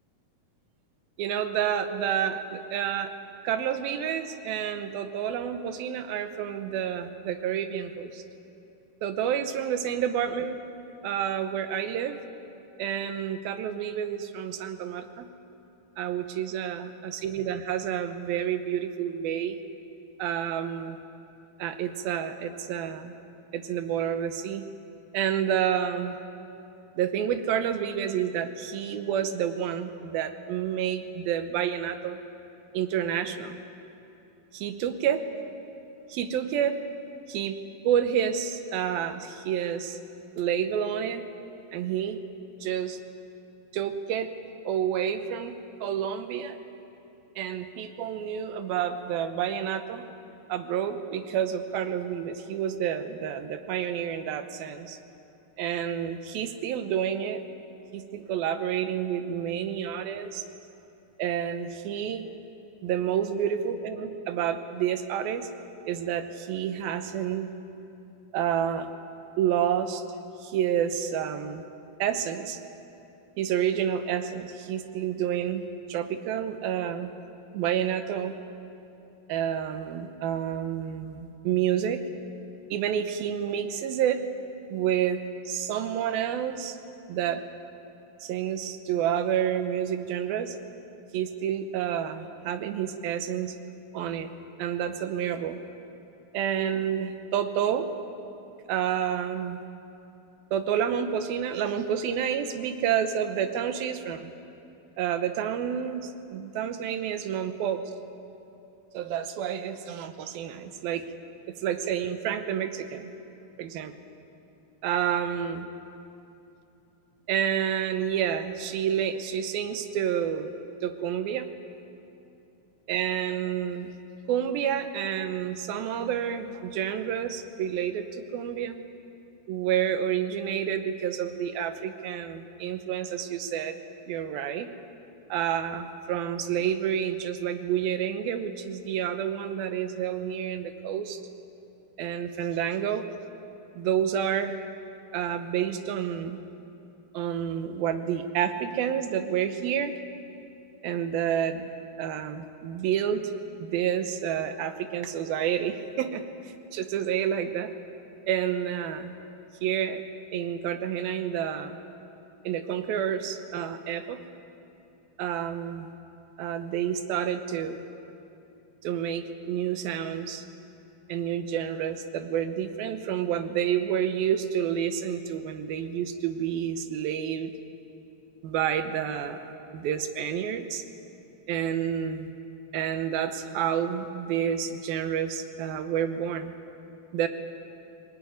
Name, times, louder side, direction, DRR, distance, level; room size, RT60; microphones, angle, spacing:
voice 1, 1.2-3.1 3.4-8.2 9.0-10.6 11.0-12.2 12.8-15.3 16.0-19.6 20.2-21.0 21.6-23.1 23.5-24.6 25.1-26.2 27.0-32.2 32.7-33.6 34.5-35.2 36.1-36.8 37.3-37.6 37.8-40.0 40.4-41.2 41.7-42.2 42.6-43.0 43.7-44.3 44.6-46.6 47.4-50.1 50.5-55.0 55.6-57.4 57.9-60.4 61.2-62.3 62.8-65.5 65.9-67.5 68.3-68.9 69.4-70.0 70.4-71.6 72.0-72.6 73.4-77.1 77.5-78.3 79.3-82.0 82.7-84.2 84.7-86.8 87.1-87.4 88.2-90.6 91.1-93.6 93.9-94.3 94.6-95.6 96.3-97.9 98.7-99.6 100.5-104.3 105.0-107.9 108.9-111.0 111.6-113.1 113.6-113.9 114.8-115.7 117.3-120.5 120.8-121.5 122.9-123.9 124.3-128.8 129.5-133.8 134.1-134.7 135.3-141.2 142.0-143.1 143.8-144.6 145.1-146.4 147.1-150.0 150.8-151.7 152.0-153.3 153.6-157.7 158.3-159.1 159.6-161.8 162.4-164.2 165.2-165.9 166.4-167.8 168.8-170.4 171.1-177.5 178.4-180.8 181.5-182.3 182.7-186.5 187.1-187.3, right 9 dB, 85° right, 9 dB, 2.9 m, -29 dB
19.5 x 19.5 x 9.3 m, 2.8 s
omnidirectional pair, 4.1 m